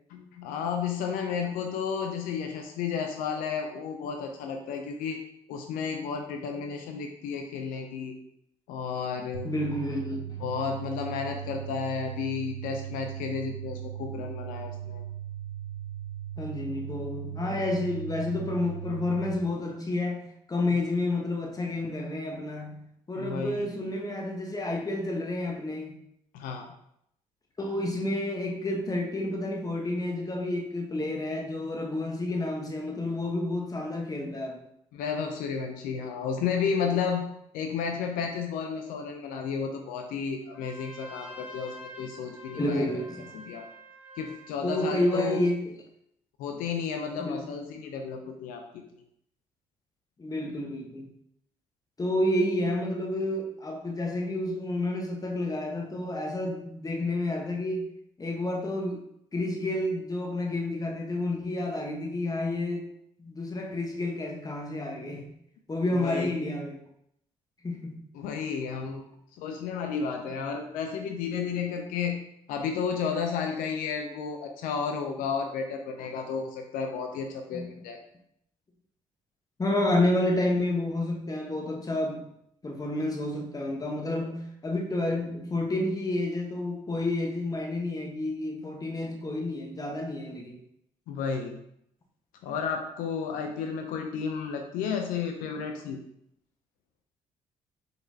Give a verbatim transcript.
अब इस समय मेरे को तो जैसे यशस्वी जायसवाल है वो बहुत अच्छा लगता है, क्योंकि उसमें एक बहुत डिटर्मिनेशन दिखती है खेलने की। और बिल्कुल बिल्कुल। बहुत मतलब मेहनत करता है, अभी टेस्ट मैच खेले जितने उसमें खूब रन बनाए उसने। हाँ जी हाँ जी, बहुत हाँ ऐसे वैसे तो परफॉर्मेंस बहुत अच्छी है। कम एज में मतलब अच्छा गेम कर रहे हैं अपना। और अब वही। सुनने में आया था जैसे आईपीएल चल रहे हैं अपने, हाँ। तो इसमें एक थर्टीन पता नहीं फोर्टीन एज का भी एक प्लेयर है जो रघुवंशी के नाम से है, मतलब वो भी बहुत शानदार खेलता है अब। वैभव सूर्यवंशी, हाँ उसने भी मतलब एक मैच में पैंतीस बॉल में सौ रन बना दिए। वो तो बहुत ही अमेजिंग सा काम कर दिया उसने, कोई सोच भी नहीं बिल्कुल पाएगा बिल्कुल। कैसे दिया। कि चौदह तो साल कई तो बार ये होते ही नहीं है, मतलब बिल्कुल मसल्स ही नहीं डेवलप होती हैं आपकी उतनी। बिल्कुल बिल्कुल। तो यही है मतलब, अब जैसे कि उस उन्होंने शतक लगाया था तो ऐसा देखने में आया था कि एक बार तो क्रिस गेल जो अपना गेम दिखाते थे उनकी याद आ गई थी कि हाँ ये दूसरा क्रिस गेल कैसे कहाँ से आ गए, वो भी हमारे वही। इंडिया में। वही हम सोचने वाली बात है। और वैसे भी धीरे धीरे करके अभी तो वो चौदह साल का ही है, वो अच्छा और होगा और बेटर बनेगा तो हो सकता है बहुत ही अच्छा प्लेयर बन जाए। हाँ आने वाले टाइम में वो हो सकते हैं, बहुत अच्छा परफॉर्मेंस हो सकता है उनका, मतलब अभी ट्वेल्व फोर्टीन की एज है तो कोई एज मायने नहीं है कि फोर्टीन एज कोई नहीं है, ज्यादा नहीं है लेकिन। वही। और आपको आईपीएल में कोई टीम लगती है ऐसे फेवरेट सी?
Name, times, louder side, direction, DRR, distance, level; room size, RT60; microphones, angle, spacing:
voice 1, 0.1-5.2 5.5-8.1 8.7-9.5 10.4-15.1 20.7-20.8 23.1-23.7 26.3-26.7 34.9-37.3 37.5-42.8 43.3-43.6 44.2-45.4 46.4-48.8 65.9-66.4 68.1-69.0 69.4-72.2 72.5-78.0 91.1-91.6 92.4-96.0, left 6 dB, 80° left, 4 dB, 0.5 m, -32 dB
sound 1, 9.3-19.3, right 11 dB, 90° right, 0.5 m, -38 dB
voice 2, 9.4-10.4 16.4-22.8 23.1-26.0 27.6-34.6 42.5-43.3 44.6-45.7 47.2-47.4 50.2-51.1 52.0-57.9 58.2-59.1 59.3-62.9 63.2-65.2 65.7-66.8 67.6-68.0 77.5-77.7 79.6-82.2 82.6-90.6, left 1 dB, 25° left, 1 dB, 1.1 m, -30 dB
Trumpet, 40.5-45.5, equal, 10° right, 1.0 m, -47 dB
4.4 x 4.0 x 2.7 m, 0.75 s
supercardioid pair, 65°, 14 cm